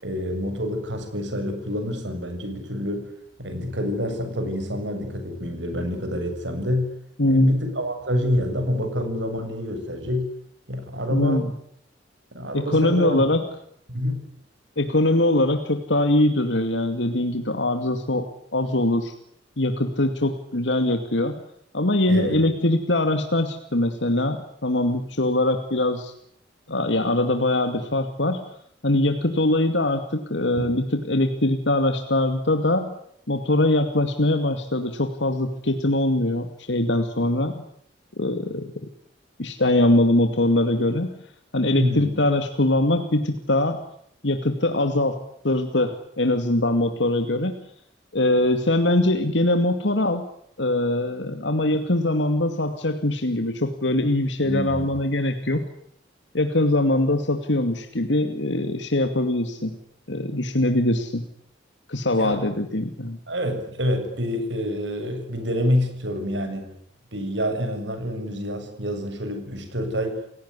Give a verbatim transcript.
e, motorda kask vesaire kullanırsam bence bir türlü e, dikkat edersem tabii insanlar dikkat etmeyebilir ben ne kadar etsem de Hı e, bir tık avantajı geldi ama bakalım zaman neyi gösterecek. Ya, Yani araba araba ekonomi sende olarak Hı hı. ekonomi olarak çok daha iyi duruyor. Yani dediğin gibi arızası az olur. Yakıtı çok güzel yakıyor. Ama yeni Evet. elektrikli araçlar çıktı mesela. Tamam, bütçe olarak biraz, yani arada bayağı bir fark var. Hani yakıt olayı da artık e, bir tık elektrikli araçlarda da motora yaklaşmaya başladı. Çok fazla tüketim olmuyor şeyden sonra. E, içten yanmalı motorlara göre. Hani Hı hı. elektrikli araç kullanmak bir tık daha yakıtı azalttırdı en azından motora göre. Ee, sen bence gene motor al, Ee, ama yakın zamanda satacakmışın gibi. Çok böyle iyi bir şeyler Evet. almana gerek yok. Yakın zamanda satıyormuş gibi e, şey yapabilirsin, e, düşünebilirsin. Kısa Ya vadede diyeyim yani. evet, evet bir e, bir denemek istiyorum yani. Bir ya, en azından önümüz yaz. Yazın şöyle bir üç dört ay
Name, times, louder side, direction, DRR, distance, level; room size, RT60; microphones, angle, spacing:
voice 1, 0.0-3.1 3.4-6.9 7.3-10.3 10.7-11.5 12.3-13.2 13.9-14.2 22.1-22.4 41.8-42.2 54.4-54.9 62.1-62.5 63.3-66.7 67.1-70.3, left 1 dB, 90° right, 5 dB, 7.6 m, -27 dB
voice 2, 7.2-7.6 11.1-11.5 12.5-13.4 14.8-18.2 18.5-19.1 19.6-21.4 21.7-26.1 26.7-28.4 28.8-33.0 33.3-37.6 38.2-38.7 39.4-41.1 41.5-43.9 44.2-45.2 45.4-47.6 48.1-50.2 50.6-55.7 56.3-59.8 60.1-61.2 61.9-63.2, left 1 dB, 90° left, 6 dB, 2.4 m, -22 dB
29.5 x 17.0 x 9.9 m, 0.68 s
head